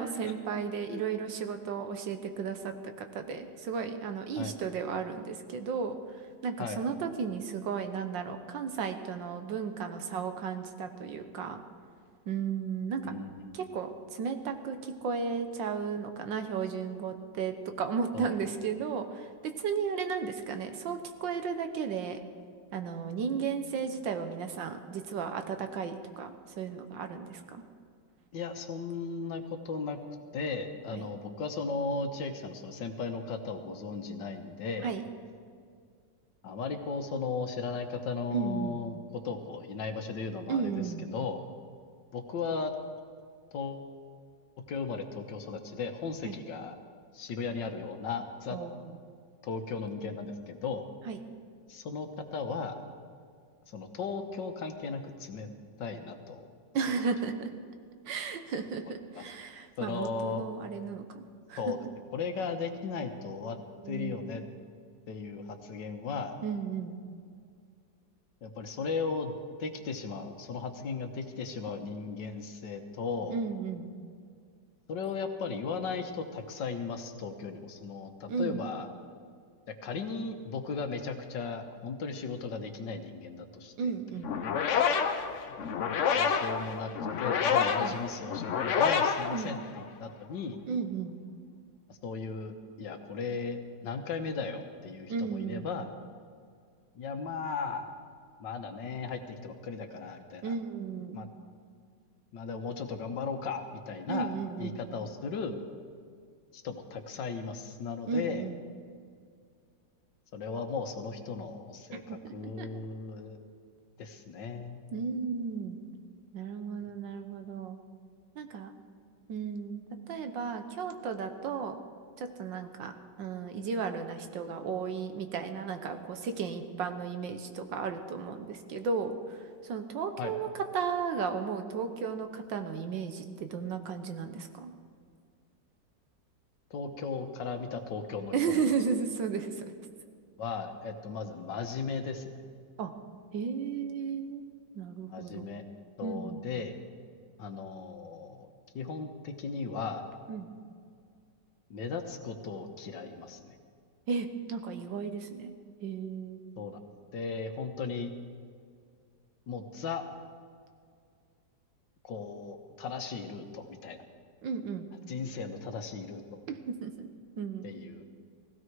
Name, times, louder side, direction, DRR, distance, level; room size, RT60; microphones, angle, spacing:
voice 1, 0.0-11.6 12.3-13.0 13.5-22.2 22.7-27.6 30.9-31.1 34.8-35.0 38.3-38.8 40.5-41.1 46.2-46.4 48.5-48.9 51.0-51.2 56.7-57.5 58.1-61.2 61.5-61.7 63.8-64.2 66.4-67.0 73.3-73.9 78.3-78.7 83.8-84.3 87.8-87.9 89.3-89.5 90.7-91.2 95.1-95.7 100.4-101.2 104.1-104.8 108.1-108.6 112.1-112.2 112.6-112.8 114.9-115.8 116.3-117.8 118.3-118.7 119.3-121.8 122.2-122.9 123.2-130.5 130.7-134.7 138.3-139.7 142.8-142.9 143.3-144.4 144.7-145.5 146.0-146.4 150.3-150.5 154.1-155.5 155.8-156.4 164.4-164.9 166.5-167.1 167.4-167.7, right 6 dB, 85° right, 7 dB, 1.8 m, -34 dB
voice 2, 13.0-13.5 18.1-18.4 28.3-30.0 30.3-34.9 36.4-38.9 39.2-41.4 42.1-42.7 43.5-43.9 44.7-46.7 47.1-48.6 49.4-50.9 51.7-52.8 53.7-55.5 55.8-56.5 56.9-57.0 59.1-59.2 59.8-60.4 61.6-61.8 62.1-63.6 63.8-64.4 65.1-66.4 68.4-69.3 69.6-73.4 74.9-78.9 79.7-83.9 86.1-86.9 87.2-90.6 91.9-93.6 93.8-95.9 96.9-98.0 98.4-100.6 101.1-101.3 102.3-104.3 104.6-105.5 106.5-108.4 110.3-113.4 114.0-114.8 130.2-130.3 136.7-138.7 140.4-142.4 145.1-145.6 146.0-146.7 147.4-148.5 148.7-150.0 151.7-153.5 156.6-156.8 157.1-158.1 159.5-160.0 162.0-164.0 165.1-166.4 167.6-168.0, left 4 dB, 80° left, 6 dB, 1.8 m, -36 dB
sound 1, 84.2-90.1, left 6 dB, 55° left, 0.9 m, -29 dB
17.0 x 16.0 x 4.7 m, 2.2 s
omnidirectional pair, 1.9 m